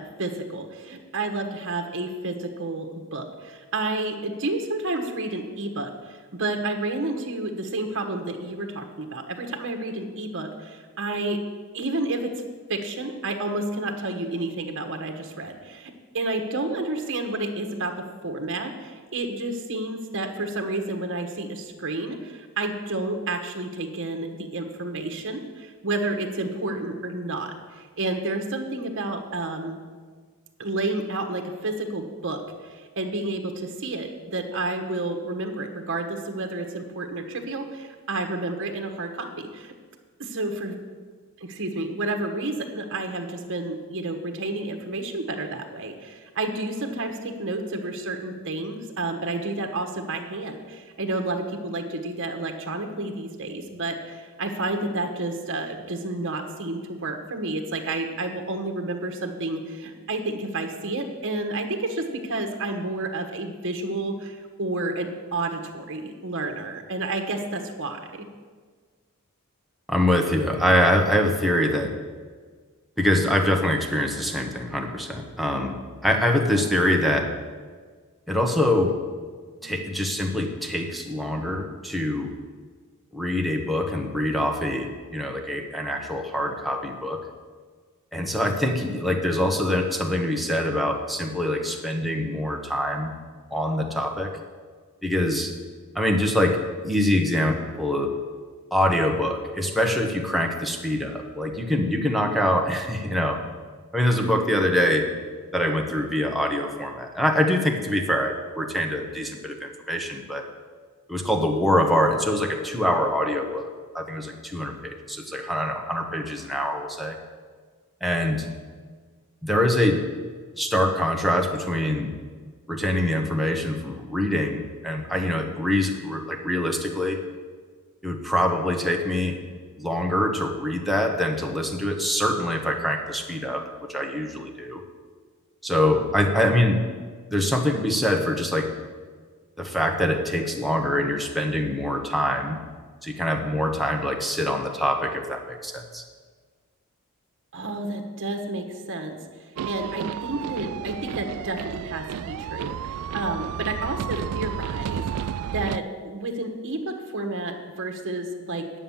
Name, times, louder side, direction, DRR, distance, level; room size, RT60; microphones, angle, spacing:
voice 1, 0.0-11.4 11.7-12.3 12.7-17.9 18.2-29.8 30.6-39.7 40.2-40.7 41.4-68.3 147.5-149.2 149.6-158.6, right 2 dB, 60° right, 5 dB, 1.3 m, -30 dB
voice 2, 69.9-72.0 73.0-77.4 78.3-79.0 79.6-82.3 83.1-87.2 88.1-93.1 93.5-94.4 95.0-95.5 95.9-98.1 98.7-103.4 103.9-105.1 105.5-110.5 111.1-113.7 113.9-117.2 118.0-118.5 119.4-120.0 120.6-122.1 122.7-127.2 128.0-129.4 129.8-134.8 135.6-136.8 137.3-138.7 139.6-142.6 143.0-146.0, left 1 dB, ahead, 1 dB, 1.1 m, -24 dB
sound 1, 149.6-155.8, right 9 dB, 80° right, 0.3 m, -32 dB
9.9 x 7.3 x 7.2 m, 1.5 s
head